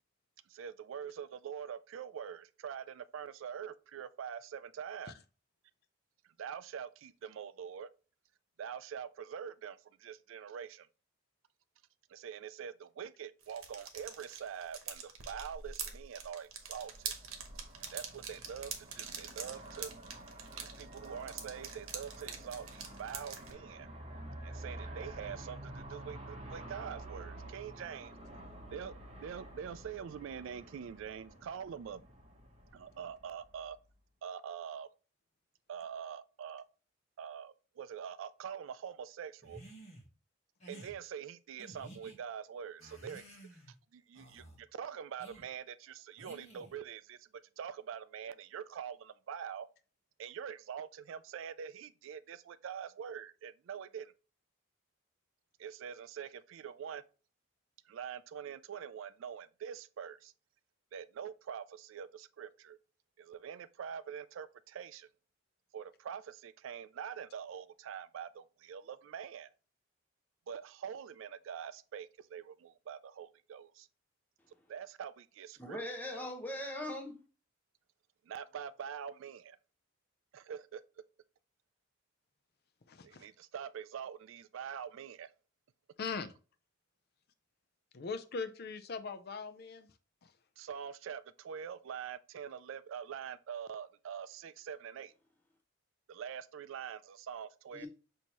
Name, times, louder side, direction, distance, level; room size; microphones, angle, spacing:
voice 1, 0.5-5.1 6.4-7.9 8.6-10.9 12.1-17.2 17.8-19.9 20.5-23.9 24.4-28.1 28.7-32.0 32.7-33.8 34.2-34.9 35.7-36.6 37.2-39.6 40.7-43.2 43.5-43.6 43.9-47.3 47.6-49.7 50.2-54.1 55.6-57.0 57.9-60.3 60.9-62.8 63.2-65.1 65.7-69.5 70.5-73.9 74.7-75.8 78.3-79.6 80.3-80.8 83.0-85.3 90.6-95.1 96.1-97.9, right 8 dB, 70° right, 0.3 m, -44 dB
sound 1, 13.4-23.5, right 6 dB, 90° right, 0.9 m, -44 dB
Aircraft, 16.7-33.9, right 1 dB, 30° right, 1.0 m, -49 dB
sound 2, 39.4-40.1 40.6-40.9 41.6-42.2 42.8-43.8 44.1-44.6 45.2-45.5 46.2-46.8, right 1 dB, 35° left, 1.1 m, -52 dB
voice 2, 75.6-77.2 97.7-97.9, left 1 dB, 10° left, 0.8 m, -41 dB
voice 3, 82.9-83.3 86.0-86.3 87.9-89.9 90.2-90.3, left 4 dB, 50° left, 0.5 m, -40 dB
6.2 x 2.8 x 2.9 m
head